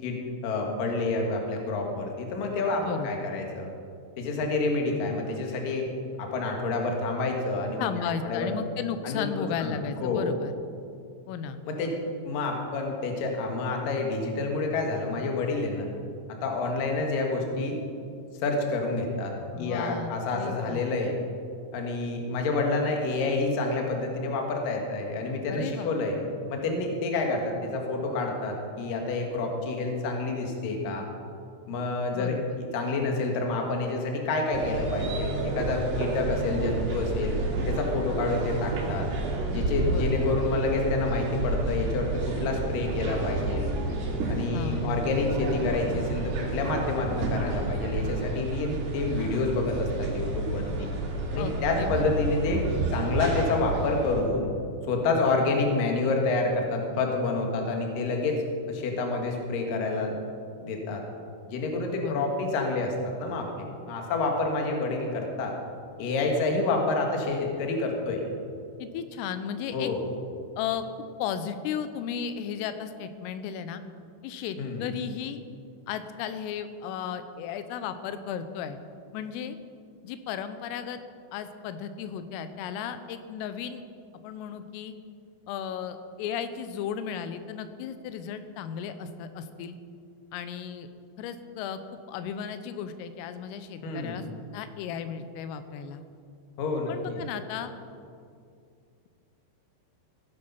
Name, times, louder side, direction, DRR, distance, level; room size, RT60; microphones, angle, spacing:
voice 1, 0.0-3.7 4.2-5.9 6.2-8.5 9.0-10.3 11.7-12.0 12.2-15.9 16.4-17.8 18.4-21.2 21.7-26.2 26.5-31.1 31.7-37.4 37.7-39.1 39.5-43.7 44.3-50.9 51.3-52.7 52.9-54.5 54.9-58.4 58.7-60.1 60.6-61.0 61.5-65.5 66.0-68.2 69.7-70.0 74.6-74.8 93.8-94.2 96.6-97.2, left 3 dB, 55° left, 2 dB, 2.7 m, -28 dB
voice 2, 2.8-3.3 7.8-10.5 11.3-11.6 19.5-20.8 25.5-26.0 32.1-32.6 39.8-40.4 44.5-45.2 51.4-52.2 62.0-62.3 68.8-69.9 70.6-70.9 71.2-73.8 74.2-75.4 75.9-78.8 79.1-79.6 80.0-81.0 81.3-83.8 84.2-85.0 85.5-89.7 90.3-90.9 91.2-91.8 92.1-94.3 94.5-96.0 96.9-97.7, left 8 dB, 90° left, 10 dB, 3.4 m, -35 dB
sound 1, 34.5-54.2, right 2 dB, 60° right, 4.0 m, -30 dB
16.5 x 11.0 x 5.5 m, 2.4 s
omnidirectional pair, 5.7 m